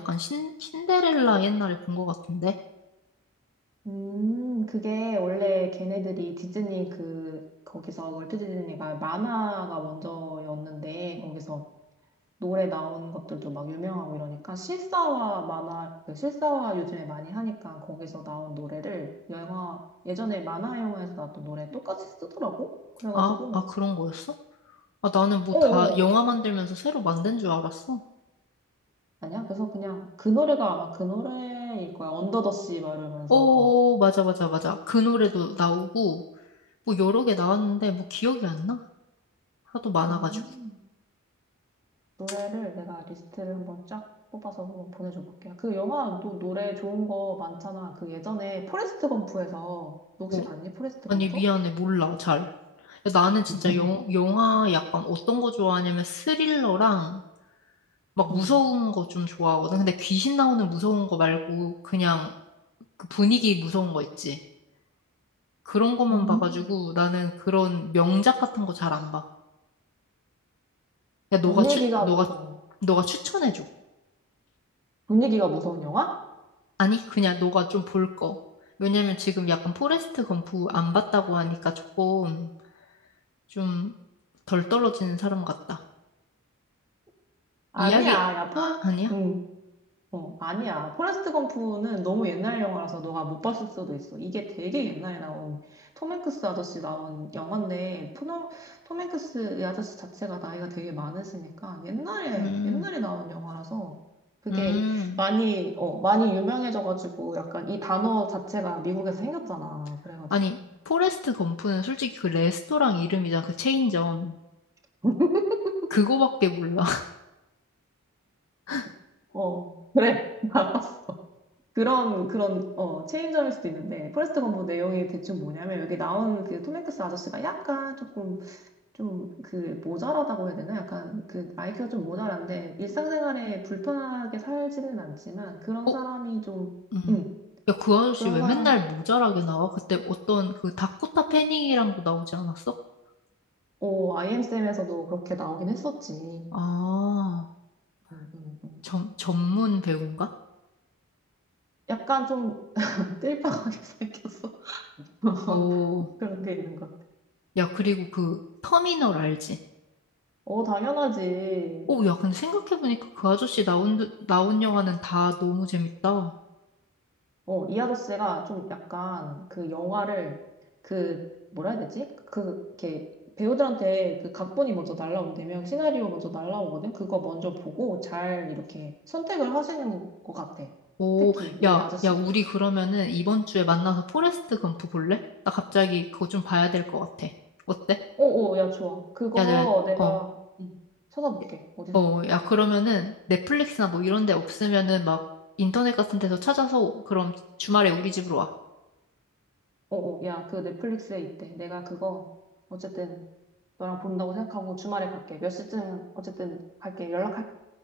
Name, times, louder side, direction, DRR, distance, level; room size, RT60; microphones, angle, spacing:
voice 1, 0.0-2.5 23.1-24.3 25.0-28.0 33.3-36.2 36.9-38.8 39.8-40.4 50.3-50.5 51.1-52.5 52.8-57.2 58.2-62.3 63.1-64.4 65.7-69.2 71.3-72.3 72.8-73.7 76.8-78.4 78.8-82.5 83.6-83.9 84.5-85.8 87.8-88.2 88.6-89.1 102.4-102.9 104.5-105.2 110.3-110.6 110.9-114.3 115.9-117.0 118.7-118.9 135.9-136.0 136.9-137.2 137.7-140.9 141.2-142.6 146.5-147.5 148.8-150.3 155.5-156.1 157.6-159.6 161.9-166.3 181.0-185.2 185.5-187.3 187.9-188.0 189.4-189.7 190.0-190.2 191.9-195.2 195.6-198.5, left 5 dB, 75° left, 6 dB, 0.6 m, -24 dB
voice 2, 3.8-7.4 7.7-11.6 12.4-19.8 20.0-22.1 22.4-22.7 23.0-23.6 25.5-26.0 29.2-33.6 40.1-40.7 42.2-44.0 44.3-49.9 50.2-51.2 53.7-53.8 58.3-58.5 66.1-66.7 71.5-72.5 75.1-76.1 87.7-88.8 89.1-89.4 90.1-104.0 104.4-110.3 110.6-110.7 115.0-115.9 119.3-121.2 121.8-128.6 129.0-136.7 137.1-137.3 138.2-138.7 143.8-146.5 148.1-148.8 151.9-154.8 155.2-155.6 156.2-156.9 160.5-161.9 167.5-170.4 170.8-171.2 171.5-172.1 172.3-173.0 173.4-180.7 181.4-182.0 188.2-190.3 190.6-190.7 191.1-192.3 199.9-202.2 202.7-203.2 203.8-207.4, right 1 dB, 15° right, 3 dB, 1.2 m, -29 dB
17.5 x 10.0 x 5.1 m, 1.0 s
head